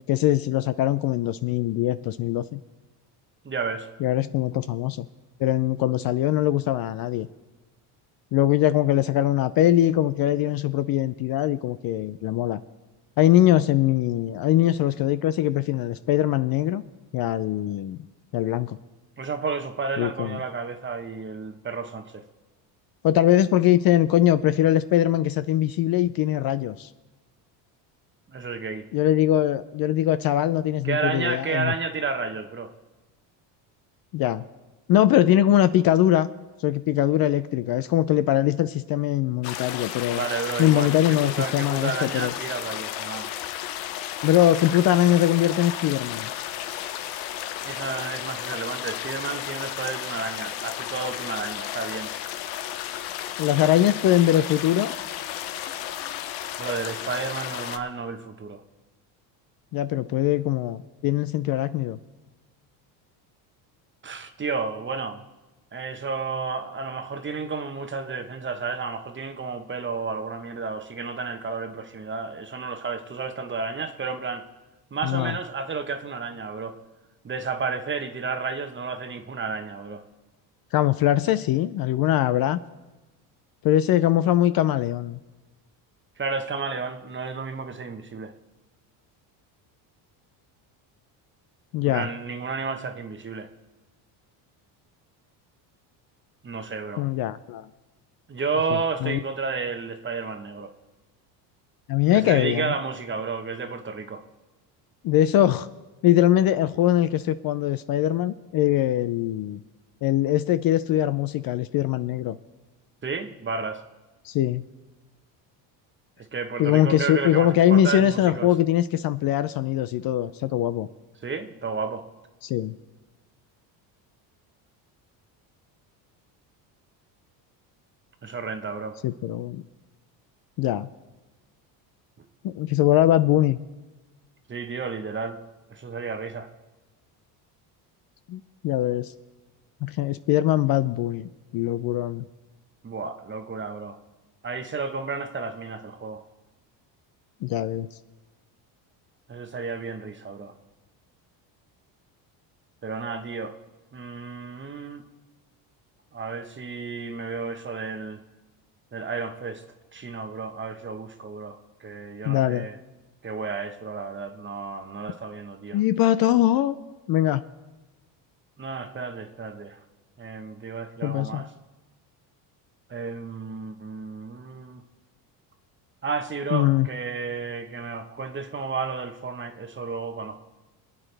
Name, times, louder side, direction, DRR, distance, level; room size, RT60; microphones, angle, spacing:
voice 1, 0.1-2.6 4.0-5.1 5.4-7.3 8.3-12.6 13.2-16.8 17.1-18.0 18.3-18.8 20.0-20.4 23.0-26.9 28.9-31.7 34.1-34.4 34.9-36.3 36.6-40.2 40.6-42.3 44.2-46.3 53.4-54.9 59.7-62.0 75.0-75.3 80.7-82.6 83.6-85.2 91.7-92.1 97.0-97.7 99.0-99.2 101.9-102.7 105.0-105.7 106.0-109.6 110.0-112.4 114.2-114.6 116.6-120.9 122.4-122.8 129.0-129.6 130.6-130.9 132.4-133.6 138.3-139.1 139.8-142.2 147.4-147.9 162.2-162.7 165.7-166.8 167.1-167.4 171.0-171.5 176.5-176.9, left 13 dB, 45° left, 14 dB, 0.5 m, -22 dB
voice 2, 3.4-3.9 19.2-22.2 28.3-28.8 30.8-32.7 40.1-43.3 47.6-52.1 56.6-58.6 64.0-65.2 65.7-74.4 74.9-76.8 77.2-80.0 86.2-88.3 91.9-93.5 96.4-97.1 98.3-100.7 102.1-104.2 113.0-113.8 116.2-118.5 121.2-122.1 128.2-129.0 134.5-135.4 135.7-136.5 142.8-144.0 144.4-146.2 149.3-150.5 152.8-153.6 153.9-155.0 156.1-158.2 158.9-159.6 159.9-162.8 163.2-165.8 168.6-169.8 170.2-171.5 172.9-174.8 176.0-180.4, right 4 dB, 25° right, 8 dB, 1.0 m, -32 dB
sound 1, 39.4-57.8, left 11 dB, 85° left, 0.9 m, -33 dB
26.0 x 9.0 x 3.3 m, 1.1 s
supercardioid pair, 95°, 49 cm